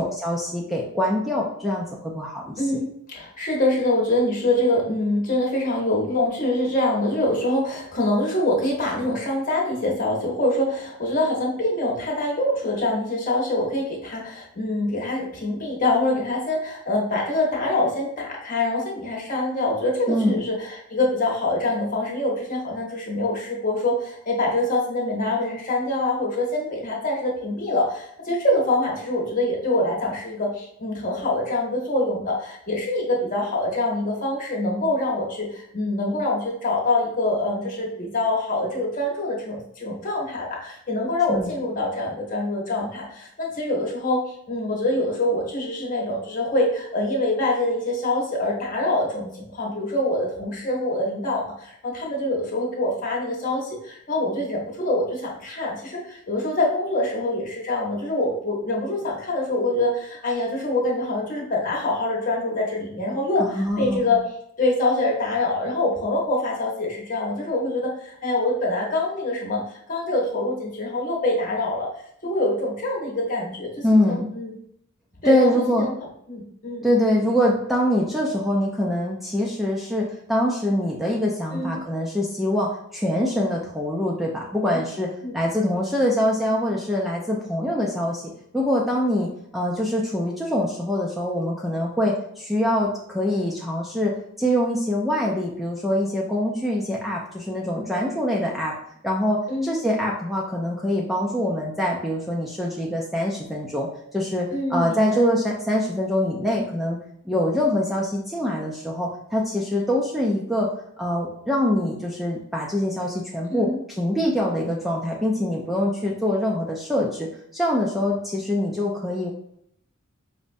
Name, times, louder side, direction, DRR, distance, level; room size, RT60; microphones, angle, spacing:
voice 1, 0.0-2.6 20.1-20.4 41.3-41.5 63.4-64.1 73.8-74.3 75.2-75.9 76.8-98.7 99.0-103.9 104.1-107.0 107.3-110.7 111.0-119.3, left 1 dB, ahead, -3 dB, 0.3 m, -24 dB
voice 2, 2.6-64.2 64.6-71.9 72.2-74.5 75.2-75.5 75.8-75.9 76.3-76.8 81.5-81.8 84.7-84.8 85.2-85.3 99.5-99.7 104.5-105.3 113.5-113.8, left 1 dB, 40° left, -2 dB, 0.9 m, -25 dB
5.0 x 2.1 x 2.6 m, 0.71 s
head